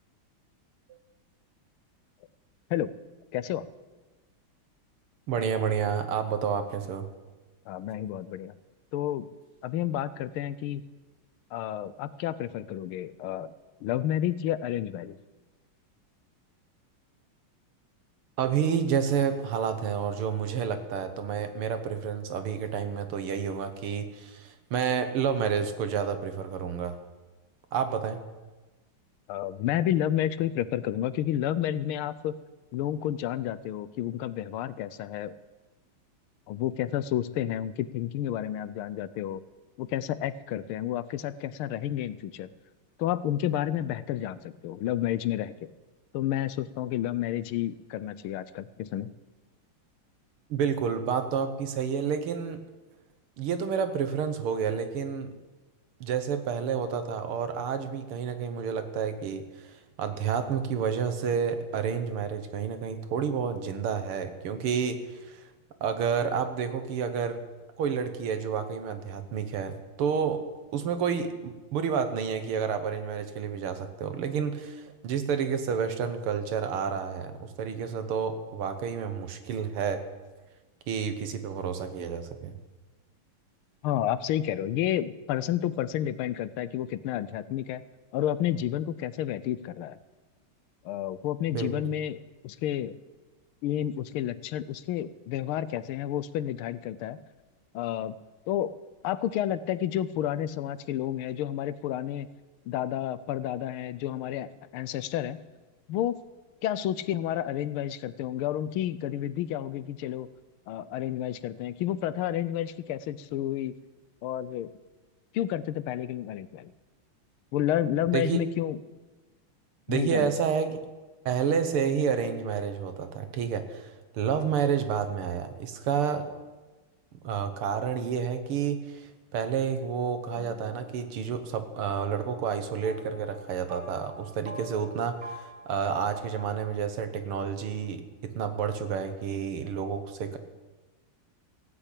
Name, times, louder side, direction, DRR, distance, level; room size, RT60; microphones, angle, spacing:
voice 1, 3.3-3.7 7.7-8.5 8.9-9.3 9.6-10.8 11.5-13.5 13.8-15.2 29.3-32.3 32.7-35.4 36.5-39.4 39.8-42.5 43.0-45.7 46.1-49.1 83.8-87.8 88.1-90.0 90.8-93.0 93.6-97.2 97.7-98.2 98.5-98.7 99.0-102.3 102.7-105.4 105.9-106.2 106.6-110.3 110.7-113.7 114.2-114.7 115.3-116.7 117.5-118.8 119.9-120.3, left 11 dB, 80° left, 15 dB, 1.5 m, -30 dB
voice 2, 5.3-7.1 18.4-27.0 27.7-28.2 50.5-52.6 53.4-55.3 56.0-65.4 65.8-67.4 67.8-70.4 70.7-80.0 80.9-82.5 91.5-91.7 118.1-118.4 119.9-120.8 121.3-126.3 127.2-140.4, right 7 dB, 85° right, 8 dB, 2.1 m, -30 dB
sound 1, 130.3-137.3, right 1 dB, 35° right, 1.6 m, -46 dB
15.5 x 8.7 x 8.4 m, 1.2 s
omnidirectional pair, 2.3 m